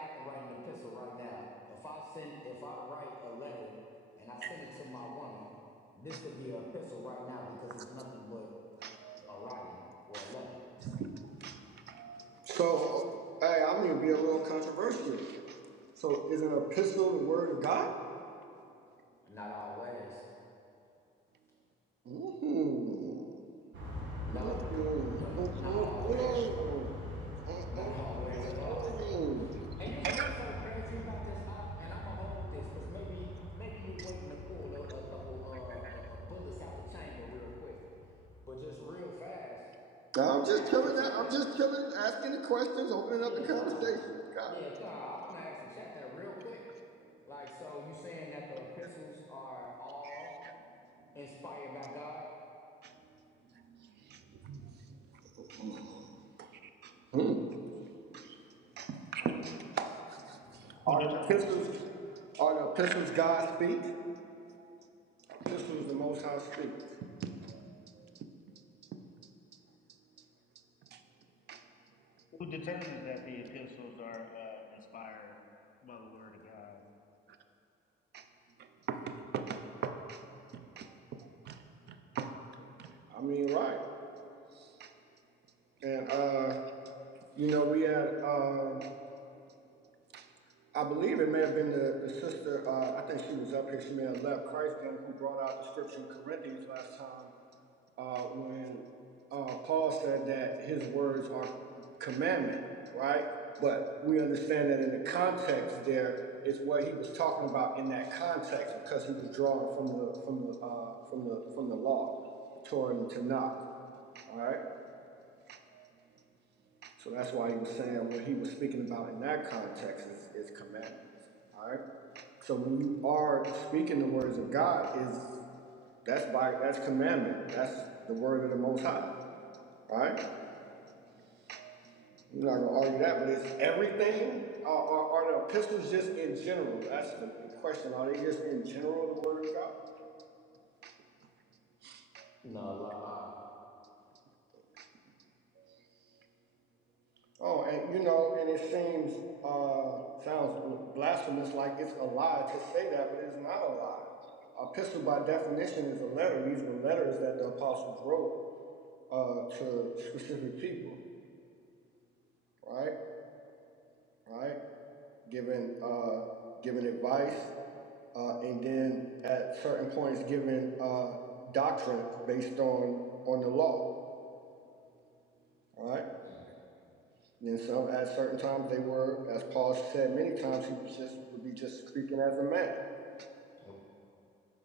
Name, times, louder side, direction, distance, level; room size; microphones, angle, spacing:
voice 1, 0.0-3.7 4.2-5.5 5.9-8.5 9.3-9.8 10.1-10.6 19.2-20.2 24.2-24.6 25.2-26.4 27.7-28.9 29.4-29.5 29.8-37.8 38.4-39.7 40.3-41.4 43.2-43.9 44.4-46.6 47.3-50.3 51.1-52.3 142.4-143.3 176.2-176.4 183.6-183.7, left 1 dB, 15° left, 0.8 m, -44 dB
voice 2, 8.8-9.3 10.1-10.3 10.8-15.6 16.0-18.0 22.1-23.3 24.3-26.9 27.5-27.9 28.3-29.6 30.0-30.3 34.0-34.1 35.8-35.9 40.1-44.6 50.0-50.5 52.8-52.9 53.9-54.7 55.4-56.5 56.8-57.6 58.1-58.4 58.8-61.9 62.3-63.9 64.6-64.7 65.3-66.8 67.2-68.1 70.9-71.0 71.5-71.6 78.1-78.2 78.9-80.2 80.5-82.3 82.8-83.9 84.6-84.9 85.8-86.6 87.4-88.9 90.1-90.3 90.7-97.3 98.0-98.9 99.3-101.6 102.0-112.2 112.6-113.7 114.1-114.7 115.5-115.9 116.8-121.0 121.5-121.9 122.2-125.3 126.1-129.1 129.9-130.3 131.5-132.0 132.3-139.8 140.8-140.9 141.8-142.3 144.8-144.9 145.6-145.7 147.4-154.1 154.6-158.3 159.1-161.0 162.6-163.0 164.3-164.6 165.3-166.3 166.6-167.5 168.1-173.9 175.8-176.1 177.4-182.8, right 6 dB, 60° right, 0.5 m, -33 dB
sound 1, 23.7-38.6, left 1 dB, 80° right, 1.5 m, -43 dB
voice 3, 60.4-61.7 72.4-76.9, left 4 dB, 45° left, 0.6 m, -44 dB
9.8 x 4.1 x 3.9 m
cardioid pair, 105°, 19 cm